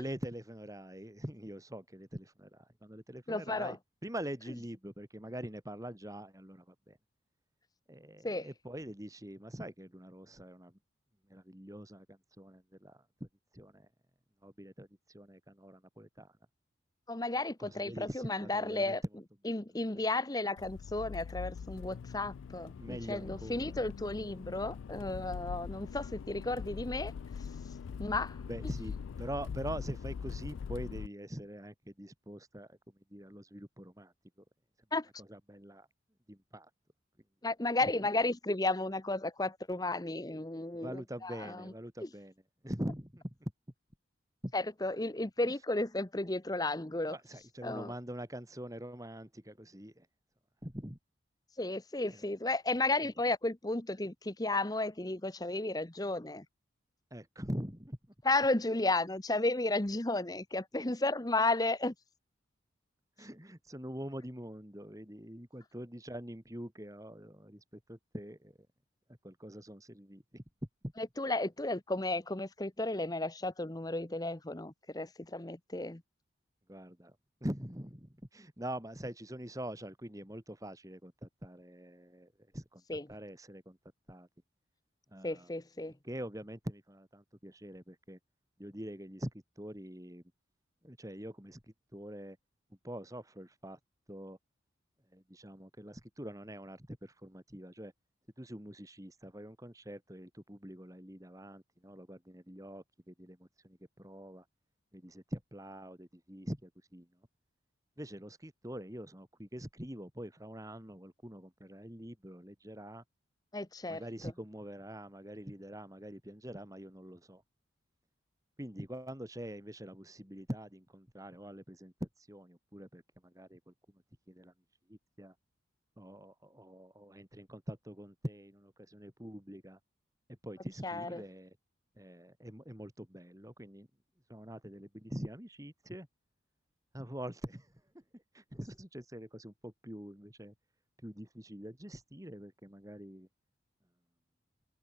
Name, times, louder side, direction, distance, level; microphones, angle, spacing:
voice 1, 0.0-7.0 7.9-10.7 11.3-13.3 13.5-13.9 14.4-16.3 17.6-19.0 19.8-19.9 22.8-23.8 28.5-32.8 33.1-34.1 35.2-35.9 36.3-36.7 40.8-42.3 42.6-43.5 44.4-44.5 47.1-50.1 50.6-51.0 52.1-52.2 53.0-53.1 57.1-58.0 63.2-68.6 69.2-70.4 70.8-70.9 76.7-77.2 77.4-82.8 83.1-83.8 84.1-84.3 85.1-85.5 86.0-88.2 88.6-89.3 89.6-90.2 90.8-91.6 91.9-92.4 92.8-93.8 94.1-94.4 95.1-97.9 98.4-104.4 104.9-107.1 108.0-113.0 113.9-117.4 118.6-123.7 124.3-124.5 124.9-125.3 126.0-129.8 130.4-131.5 132.0-133.9 134.3-136.1 136.9-137.7 137.9-140.5 141.0-143.3, equal, 15° right, 2.8 m, -44 dB
voice 2, 3.3-3.8 8.2-8.5 17.1-19.0 19.4-27.1 28.0-28.4 34.9-35.1 37.4-41.7 42.0-42.1 44.5-47.2 47.6-47.9 51.6-56.4 58.2-61.9 71.0-76.0 82.9-83.1 85.2-85.9 113.5-114.3 130.8-131.2, left 2 dB, 20° left, 0.9 m, -33 dB
Accelerating revving vroom, 20.6-31.1, left 6 dB, 75° left, 0.3 m, -42 dB
head